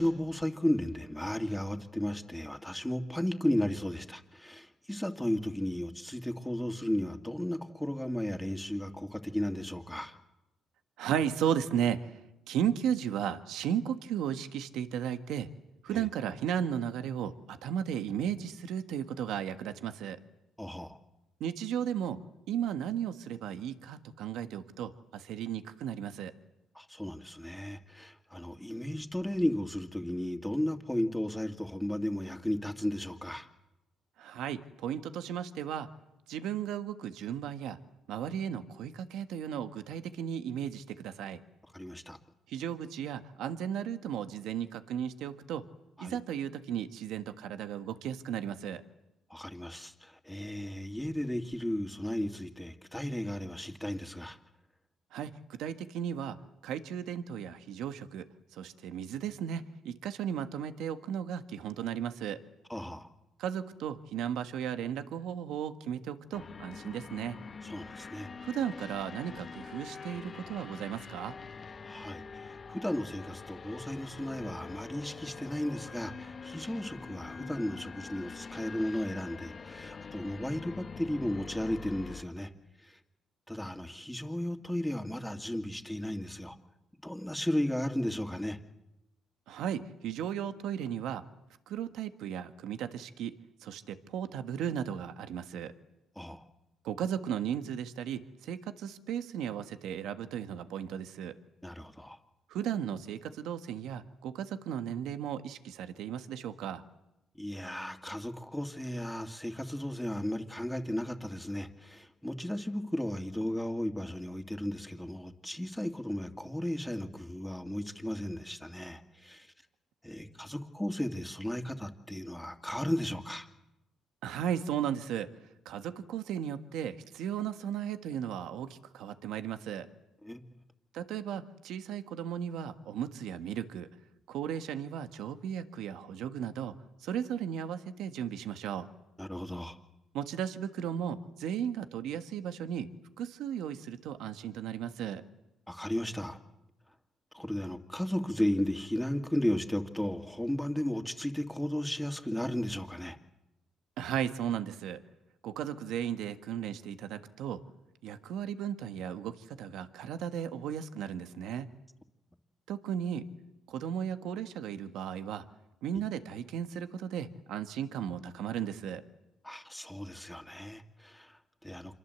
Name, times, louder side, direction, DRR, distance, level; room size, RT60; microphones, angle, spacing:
voice 1, 0.0-10.2 15.9-16.0 20.6-21.0 26.7-33.5 41.7-42.2 46.0-46.2 49.3-54.4 62.7-63.1 67.6-68.3 71.8-82.5 82.8-83.0 83.5-86.6 87.0-88.6 96.2-96.4 101.6-102.2 107.4-119.5 120.0-123.5 130.2-130.4 139.2-139.8 145.7-146.4 147.3-153.2 169.4-172.0, left 1 dB, 5° left, 5 dB, 2.5 m, -34 dB
voice 2, 11.0-12.2 12.5-15.5 15.8-20.2 21.4-26.3 34.2-35.9 36.3-37.8 38.1-41.4 42.5-45.6 46.0-48.8 55.1-62.4 63.4-67.4 68.4-71.3 89.5-91.2 91.7-93.3 93.6-95.7 96.8-101.4 102.5-106.8 124.2-125.3 125.6-129.9 130.9-133.9 134.3-136.7 137.0-138.9 140.1-142.9 143.2-145.2 154.0-155.0 155.4-157.6 158.0-161.7 162.7-163.3 163.7-165.5 165.8-169.0, right 9 dB, 85° right, 9 dB, 1.5 m, -35 dB
sound 1, 66.3-82.2, left 5 dB, 40° left, 1.3 m, -45 dB
27.0 x 24.0 x 8.1 m, 0.90 s
cardioid pair, 90°, 0 cm